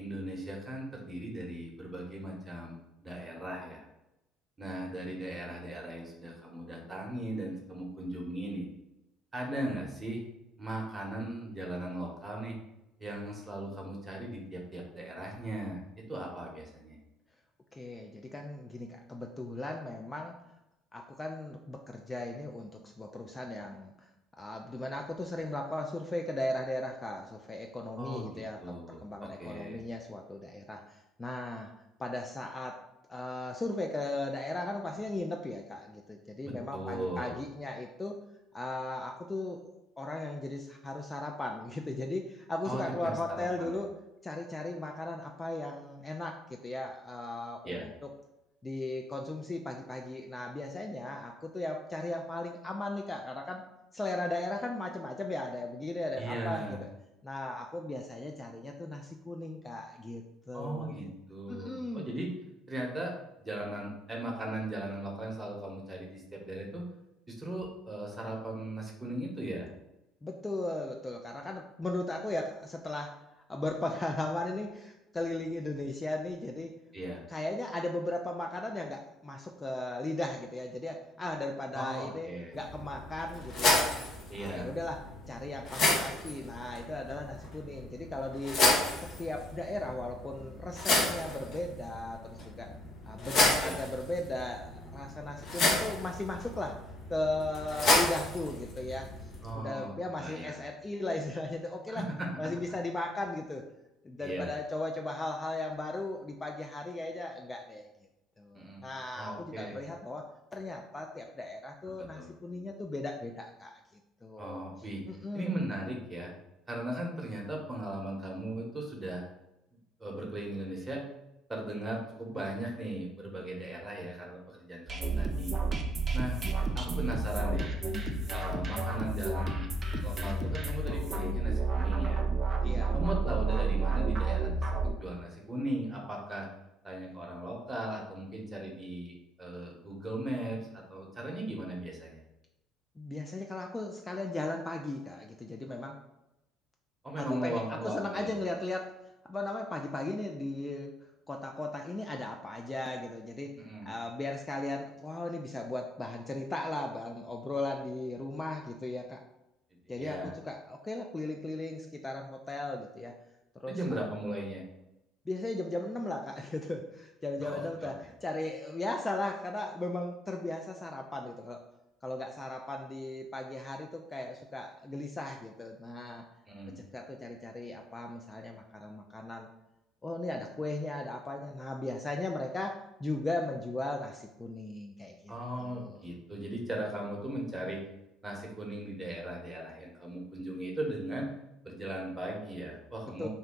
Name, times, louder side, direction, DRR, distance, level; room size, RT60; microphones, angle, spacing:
voice 1, 0.0-3.9 4.6-8.7 9.3-10.2 10.6-12.6 13.0-15.8 16.1-17.0 28.0-29.8 36.4-37.4 42.6-43.7 47.6-47.9 56.2-56.8 60.5-62.3 62.7-63.1 63.4-66.8 67.3-69.7 76.9-77.2 81.7-82.5 84.3-84.7 93.6-93.9 99.4-100.6 101.9-102.3 104.2-104.5 108.5-108.8 109.1-109.8 112.0-112.3 114.4-115.0 115.3-116.3 116.7-119.3 120.0-121.0 121.5-125.6 126.1-126.4 126.7-127.7 128.3-129.6 130.0-132.2 132.9-136.5 136.8-142.2 147.0-148.3 153.5-153.9 160.0-160.3 163.7-164.6 167.4-167.9 176.5-176.8 185.3-187.8 188.2-191.3 191.6-193.3, right 1 dB, 20° right, -1 dB, 1.0 m, -38 dB
voice 2, 17.7-20.4 20.9-23.9 24.4-31.7 32.0-32.8 33.1-38.2 38.5-43.9 44.2-48.1 48.6-53.6 53.9-56.8 57.2-60.9 61.5-62.1 70.2-73.2 73.5-76.7 77.3-84.0 84.4-88.7 89.0-92.7 93.0-96.8 97.1-99.1 99.5-102.0 102.4-103.6 104.0-107.9 108.4-110.2 110.5-113.8 114.2-114.6 115.1-115.5 132.6-132.9 143.0-146.0 147.2-148.9 149.3-150.9 151.3-153.6 153.9-159.2 159.9-163.1 163.6-164.1 165.3-171.6 172.0-176.2 176.8-179.5 180.0-185.3 185.6-186.0 193.2-193.3, left 2 dB, 20° left, 2 dB, 0.3 m, -37 dB
sound 1, 82.5-99.5, left 2 dB, 50° left, 0.8 m, -32 dB
sound 2, 124.9-134.9, right 3 dB, 35° right, 0.5 m, -30 dB
2.6 x 2.2 x 3.7 m, 0.90 s
hypercardioid pair, 70°, 0 cm